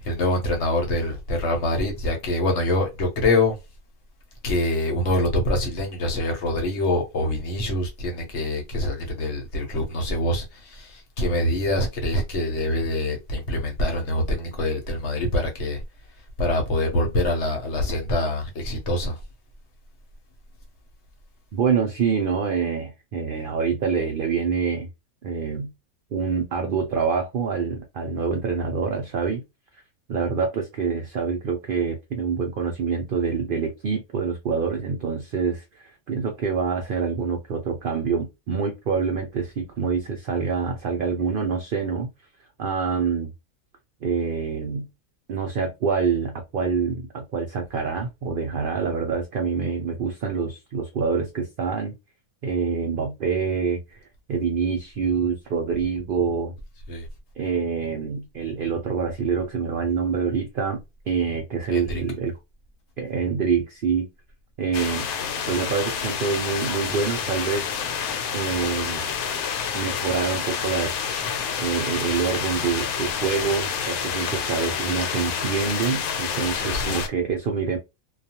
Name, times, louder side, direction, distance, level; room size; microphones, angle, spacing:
voice 1, 0.0-3.6 4.4-15.8 16.1-19.2 56.9-57.1 61.7-62.0 76.5-77.0, left 1 dB, 60° left, 0.9 m, -25 dB
voice 2, 21.5-24.9 25.2-25.7 26.1-29.4 30.1-42.1 42.6-43.3 44.0-44.9 45.3-51.9 52.4-56.5 57.4-62.3 63.0-64.1 64.6-65.1 65.5-67.7 68.3-69.1 69.7-71.0 71.6-77.8, right 5 dB, 75° right, 0.5 m, -26 dB
sound 1, 64.7-77.1, left 7 dB, 85° left, 1.1 m, -28 dB
2.4 x 2.3 x 2.8 m
omnidirectional pair, 1.5 m